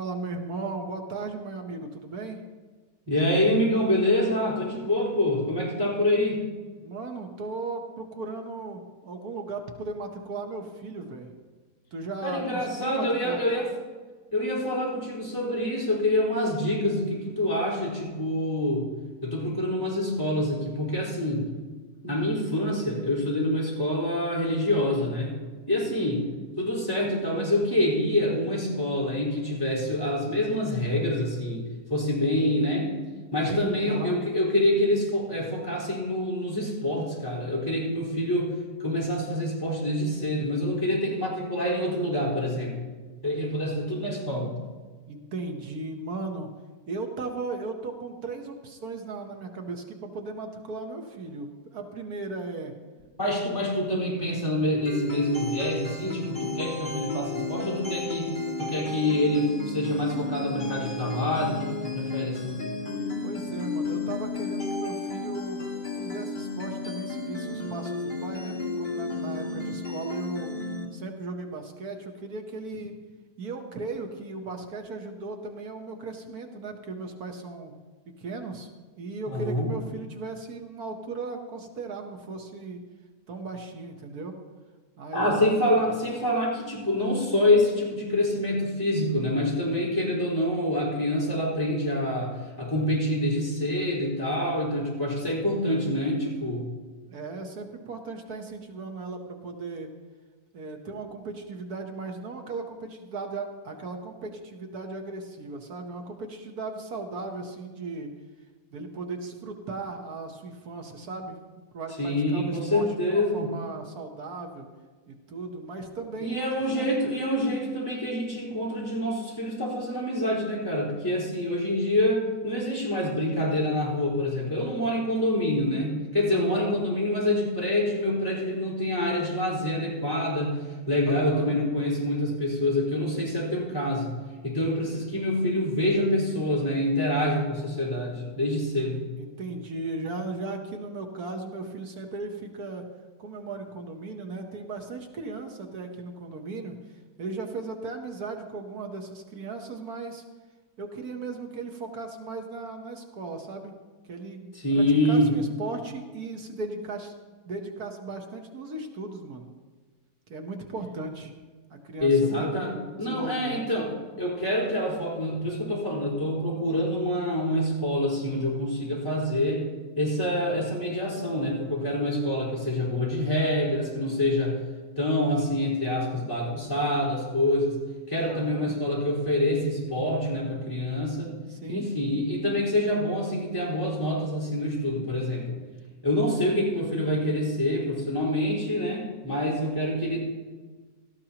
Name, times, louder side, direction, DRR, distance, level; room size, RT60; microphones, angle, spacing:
voice 1, 0.0-2.4 6.8-11.3 11.9-13.7 22.1-22.4 25.9-26.2 33.5-34.2 43.4-43.5 45.1-46.6 46.9-52.7 63.2-65.6 65.9-70.5 70.9-73.0 73.4-77.8 78.2-78.7 79.0-82.8 83.3-84.3 85.0-85.4 97.1-99.9 100.5-108.1 108.7-111.4 111.7-114.7 115.1-116.8 126.3-126.8 131.1-131.5 139.2-142.9 143.2-146.8 147.2-150.2 150.8-153.7 154.0-157.1 157.4-159.5 160.3-161.3 161.7-162.1 162.4-163.6 178.2-178.7 181.5-181.9 186.3-186.4, right 3 dB, 70° right, 4 dB, 1.6 m, -37 dB
voice 2, 3.1-6.4 12.2-13.7 14.3-18.9 19.2-21.5 22.0-25.4 25.7-26.2 26.6-31.6 31.9-32.9 33.3-38.5 38.8-42.8 43.2-44.5 53.2-62.7 79.3-79.7 85.1-96.7 112.0-113.5 116.2-134.1 134.4-139.0 154.5-155.3 162.0-169.6 169.9-174.6 175.0-177.8 178.1-181.4 181.7-185.6 186.0-190.3, left 1 dB, 15° left, -5 dB, 4.5 m, -26 dB
sound 1, 54.9-70.9, left 3 dB, 30° left, 2.0 m, -33 dB
17.5 x 13.5 x 2.9 m, 1.4 s
omnidirectional pair, 1.7 m